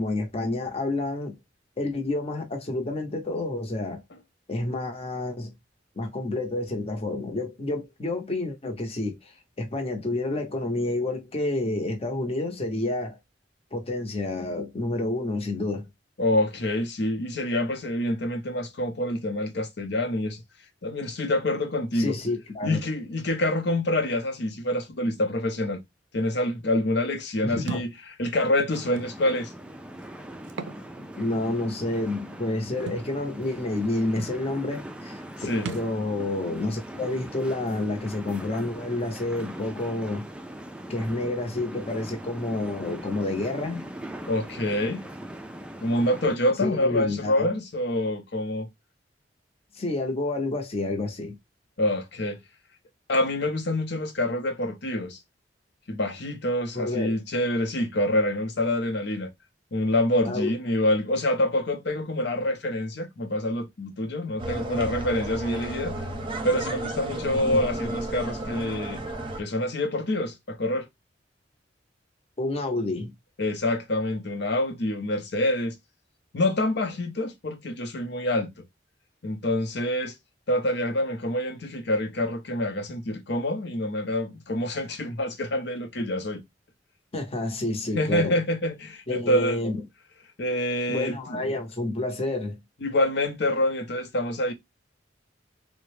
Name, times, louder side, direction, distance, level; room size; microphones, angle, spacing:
voice 1, 0.0-1.3 1.8-4.0 4.5-5.5 6.0-9.3 9.6-13.2 13.7-15.8 22.0-22.8 27.5-27.8 31.2-35.2 35.7-40.2 40.9-43.8 46.6-47.5 49.7-51.3 56.7-57.2 60.2-60.5 72.4-73.1 87.1-88.4 89.1-89.8 90.9-92.6, left 2 dB, 35° left, 0.8 m, -29 dB
voice 2, 16.2-20.4 20.8-22.2 22.6-25.8 26.1-29.5 35.4-35.7 44.3-45.1 45.8-48.7 51.8-52.4 53.1-55.2 55.9-59.3 59.7-66.1 66.4-69.0 69.4-70.9 73.4-75.8 76.3-78.5 79.2-80.1 80.5-86.4 87.9-89.6 90.4-91.5 92.8-94.5, left 1 dB, 65° left, 0.7 m, -26 dB
Thump thud, 27.7-27.9 29.0-29.1 30.4-30.8 31.2-31.3 32.9-33.1 33.8-33.9 34.2-34.4 35.6-35.9, right 3 dB, 80° right, 0.4 m, -35 dB
sound 1, 28.7-46.3, right 1 dB, 5° right, 0.3 m, -41 dB
sound 2, 64.4-69.4, right 1 dB, 30° right, 0.7 m, -32 dB
3.5 x 2.1 x 3.3 m
head